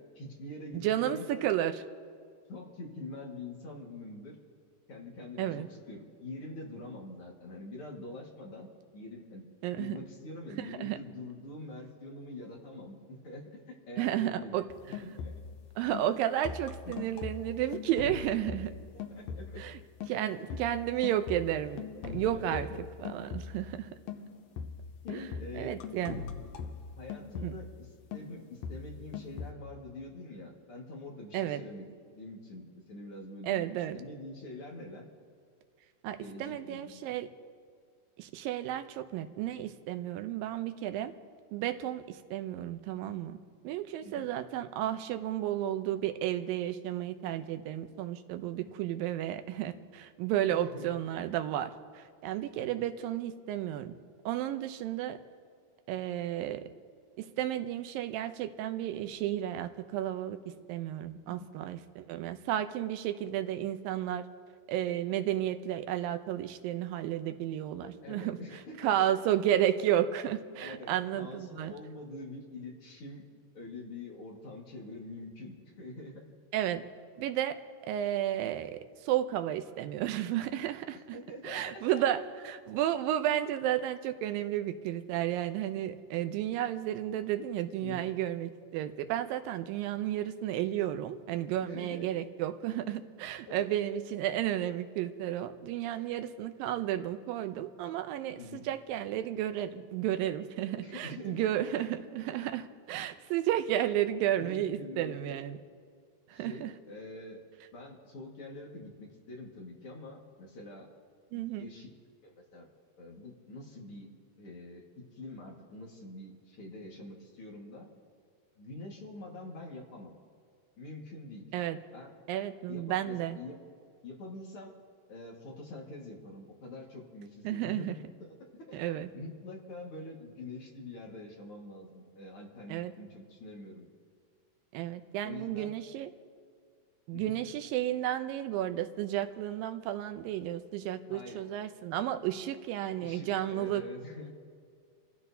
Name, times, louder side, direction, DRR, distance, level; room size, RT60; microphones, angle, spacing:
voice 1, 0.2-1.5 2.5-4.4 4.9-8.7 8.9-9.4 9.8-13.6 13.9-14.5 14.8-15.3 18.9-19.6 20.0-20.2 20.5-20.6 22.3-22.6 25.0-26.2 27.0-31.9 32.1-33.7 33.9-35.0 36.2-37.1 40.3-40.4 44.0-44.3 48.6-48.7 50.5-50.9 68.0-69.1 70.6-73.3 73.5-76.2 81.1-81.9 87.8-88.0 91.7-92.1 93.4-93.7 98.4-98.7 100.7-101.5 104.4-105.4 106.3-107.4 107.7-110.9 111.3-111.9 112.2-112.7 113.0-114.1 114.4-117.9 118.6-120.1 120.8-121.5 121.9-122.1 122.7-123.6 124.0-124.7 125.1-128.0 128.7-133.9 135.2-135.7 137.1-137.4 141.1-141.4 143.0-144.3, left 2 dB, 45° left, -2 dB, 2.2 m, -45 dB
voice 2, 0.7-1.8 5.4-5.7 9.6-10.0 10.6-11.0 14.0-14.7 15.8-18.7 19.6-19.8 20.1-22.7 23.0-23.9 25.1-25.3 25.5-26.1 27.4-27.6 31.3-31.6 33.4-34.0 36.0-37.3 38.2-41.1 41.5-43.4 43.6-54.0 54.3-55.2 55.9-56.7 57.2-64.2 64.7-71.7 76.5-76.8 77.2-81.2 81.4-105.6 106.3-106.7 111.3-111.7 121.5-121.8 122.3-123.4 127.4-128.0 128.7-129.1 132.7-132.9 134.7-136.1 137.1-143.8, right 12 dB, 85° right, 9 dB, 2.4 m, -32 dB
sound 1, 14.7-15.6 15.9-19.7 20.0-23.8 24.1-27.8 28.1-29.5, left 6 dB, 80° left, 1.5 m, -41 dB
29.0 x 14.5 x 2.7 m, 2.1 s
omnidirectional pair, 4.1 m